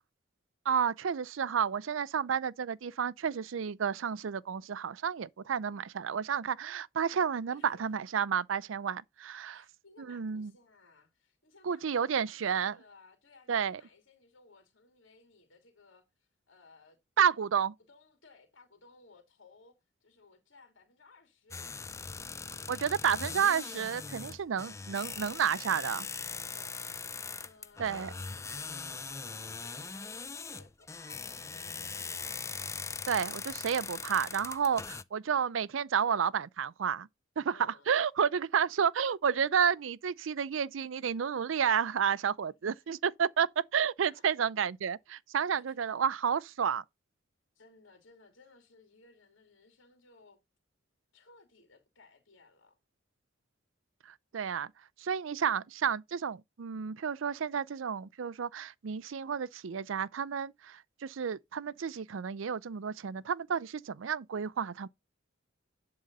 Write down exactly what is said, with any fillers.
啊，确实是哈，我现在上班的这个地方确实是一个上市的公司，好像也不太能买下来。我想想看，八千万能把它买下吗？八千万，应该买不嗯，下。你像估计有点它那么多 悬。set 啊，对啊，你要对，买一些，你说我成为你的这个呃大股东，股东，对，大股东，我投就是我占百分之二十，你说这个我觉得百分之二十肯定是能能能拿下的。对，对，我就谁也不怕，然后我就每天找我老板谈话，对吧？我就跟他说，我觉得你这期的业绩你得努努力啊啊，小伙子，这种感觉，想想就觉得哇，好爽。真的真的真的是一个人的人生就彻底的改变了。对啊，所以你想想这种，嗯，譬如说现在这种，譬如说明星或者企业家，他们就是他们自己可能也有这么多钱的，他们到底是怎么样规划他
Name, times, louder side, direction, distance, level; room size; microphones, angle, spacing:
voice 1, 0.7-9.6 10.0-10.5 11.6-12.8 13.5-13.8 17.2-17.7 22.7-26.1 27.8-28.1 33.1-37.1 37.4-46.8 54.3-54.7 55.0-64.9, right 7 dB, 75° right, 0.5 m, -31 dB
voice 2, 7.5-7.9 9.5-17.0 17.9-21.6 22.1-23.2 26.5-26.8 27.4-29.9 30.3-31.9 34.8-35.0 37.5-37.9 42.4-42.8 44.0-44.2 45.5-46.0 47.5-50.4 51.1-52.8, left 3 dB, 75° left, 2.7 m, -61 dB
Creaking Door, 21.5-35.0, left 5 dB, 15° left, 0.4 m, -41 dB
11.5 x 3.8 x 5.3 m
head